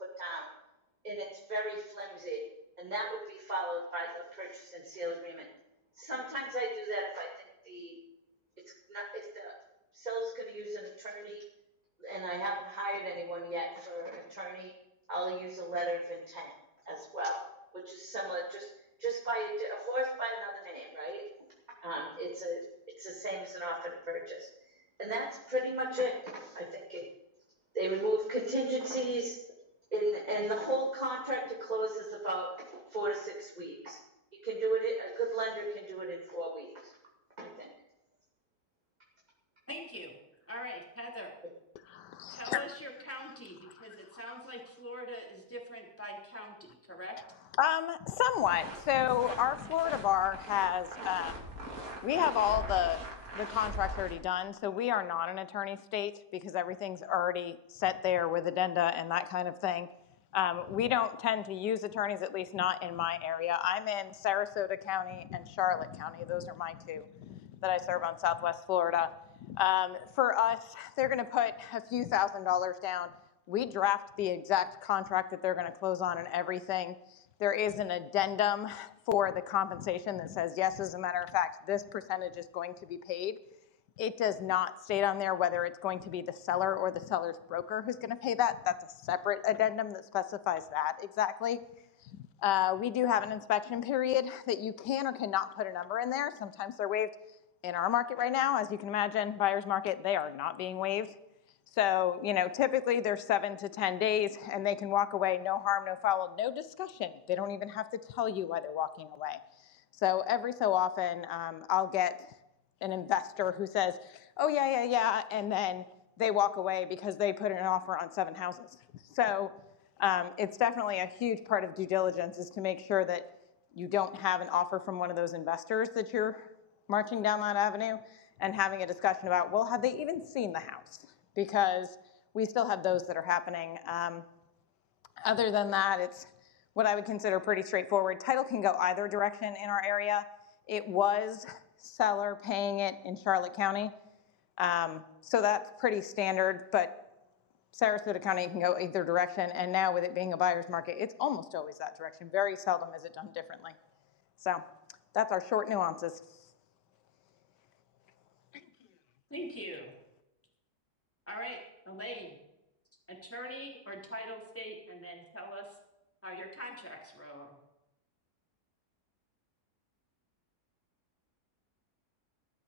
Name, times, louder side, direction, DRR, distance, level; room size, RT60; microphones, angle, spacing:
voice 1, 1.0-2.4 2.8-5.4 6.0-8.0 8.9-9.5 9.9-11.4 12.0-14.7 15.1-16.5 16.9-17.4 17.8-18.7 19.0-21.2 21.8-22.6 23.0-27.0 27.7-29.4 29.9-34.0 34.4-36.9 37.4-37.7, right 1 dB, 25° right, -3 dB, 2.8 m, -36 dB
voice 2, 39.7-40.2 40.5-41.3 42.3-47.1 159.3-159.9 161.3-161.6 161.9-162.4 163.1-165.7 166.2-167.6, equal, 5° left, 0 dB, 3.7 m, -43 dB
voice 3, 41.9-42.6 47.6-51.4 52.0-53.0 53.3-59.9 60.3-69.1 69.5-73.1 73.5-76.9 77.4-83.4 84.0-88.7 89.0-91.6 92.4-97.1 97.6-101.1 101.8-107.8 108.1-109.4 110.0-112.1 112.8-115.8 116.2-118.7 119.1-119.5 120.0-123.2 123.8-126.5 126.9-128.0 128.4-130.8 131.4-131.9 132.3-134.2 135.2-136.3 136.8-140.2 140.7-143.9 144.6-146.9 147.7-153.7 154.4-154.6 155.1-156.1, left 11 dB, 85° left, 15 dB, 1.4 m, -31 dB
sound 1, 48.3-54.1, right 1 dB, 55° right, 3.8 m, -41 dB
20.0 x 13.5 x 4.4 m, 0.87 s
omnidirectional pair, 1.8 m